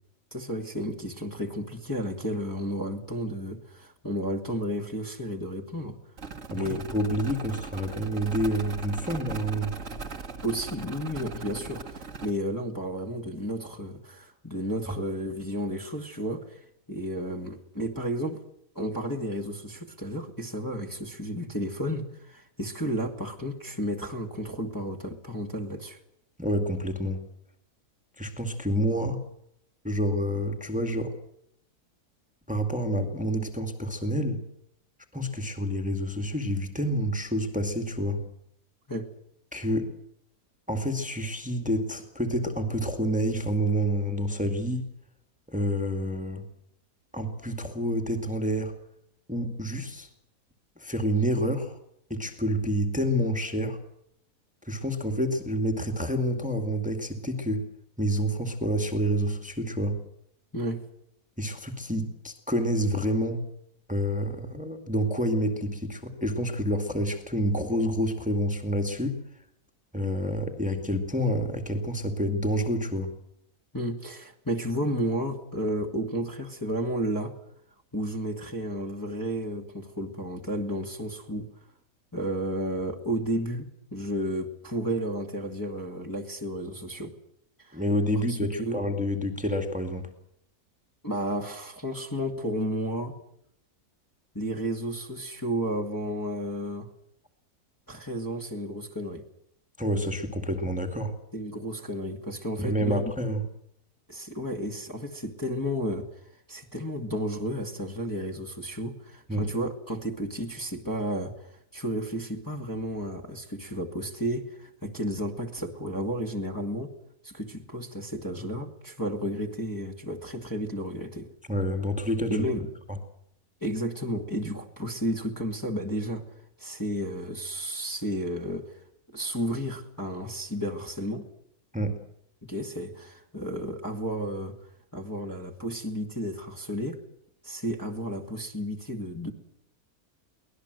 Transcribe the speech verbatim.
Ça, c'est vrai que c'est une question très compliquée à laquelle euh, on aura le temps de, on aura le temps de réfléchir et de répondre. Mais Faut pas oublier qu'on sera quand même aidé euh, d'une femme dans... aussi, oui, oui, bien sûr. Mais euh, là, on parle vraiment de notre, euh, de notre euh, vision des choses, tu vois. Et, euh, mais par exemple, on parlait des réseaux sociaux tout à l'heure, et ça va avec ce sujet du téléphone. Est-ce que là, par contre, tu mettras un contrôle parental, parental là-dessus? Ouais, complètement. Que je pense que moi, genre, euh, tu vois, genre, par rapport à ma, mon expérience personnelle, je pense que sur les réseaux sociaux, j'ai vu tellement de choses passer, tu vois, Ouais. que, en fait, il suffit d'être peut-être un peu trop naïf un moment dans, dans sa vie, euh, un peu trop tête en l'air, ou juste faire une erreur, et tu peux le payer tellement cher que je pense qu'en fait, je mettrai très longtemps avant d'accepter que mes enfants soient sur les réseaux sociaux, tu vois. Ouais. Et surtout qui, qui connaissent vraiment euh, dans quoi ils mettent les pieds, tu vois. Et je pense que je leur ferai surtout une grosse, grosse prévention là-dessus, euh, et à quel point, à quel point ça peut être dangereux, tu vois. Hmm. Mais tu vois, moi, euh, au contraire, c'est vraiment là où je mettrais un vrai euh, contrôle parental, dans le sens où euh, au début, je pourrais leur interdire euh, l'accès aux réseaux sociaux. Mais au début, Parce toi, tu que, parles de, de quel âge, par exemple? bah, franchement, pour moi, les réseaux sociaux avant euh, treize ans, c'est une grosse connerie. Ouais, ça, je suis complètement d'accord. C'est une grosse connerie. Parce qu'en Mais fait, même même, après, hein. c'est, ouais, et c'est- en fait, c'est tellement, euh, c'est tellement dangereux à cet âge-là, les réseaux sociaux. Enfin, tu Mm. vois, quand t'es petit, tu sais pas, tu réfléchis pas vraiment à, à ce que tu vas poster, à quels impacts ça pourrait avoir. Et généralement, ce que tu postes à cet âge-là, tu vas le regretter, tu vas très très vite le regretter. Ouais, dans tous les cas, Et tu le même, regretteras. exactement. Et du coup, poster des trucs comme ça, bah déjà, c'est euh, c'est euh, s'ouvrir à un cyberharcèlement. Mm. Ok, c'est euh, avoir, euh, avoir la, la possibilité d'être harcelé, c'est avoir la possibilité de, de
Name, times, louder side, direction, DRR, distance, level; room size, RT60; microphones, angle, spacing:
voice 1, 0.3-6.0 6.5-6.9 10.4-18.4 18.8-26.0 38.9-39.1 60.5-60.8 73.7-77.4 77.9-81.5 82.1-87.1 87.6-87.8 88.1-88.8 91.0-93.2 94.3-96.9 97.9-99.2 101.3-103.1 104.1-116.9 117.2-121.3 122.3-122.7 123.6-126.3 126.6-128.8 129.1-131.3 132.4-137.0 137.4-139.3, equal, 15° left, -1 dB, 2.0 m, -32 dB
sound 1, 6.2-12.3, right 4 dB, 55° right, 2.1 m, -39 dB
voice 2, 6.5-9.7 14.9-15.0 26.4-27.2 28.2-29.2 29.8-31.2 32.5-34.4 35.1-38.2 39.5-39.9 40.7-44.9 45.5-46.4 47.1-48.7 49.3-50.1 50.8-51.8 52.1-53.8 54.6-57.7 58.0-60.0 61.4-63.4 63.9-69.2 69.9-73.1 87.7-90.1 99.8-101.1 102.6-103.5 109.3-109.5 121.5-122.5 131.7-132.0, equal, 5° right, 5 dB, 2.1 m, -28 dB
23.5 x 19.0 x 7.9 m, 0.74 s
omnidirectional pair, 1.6 m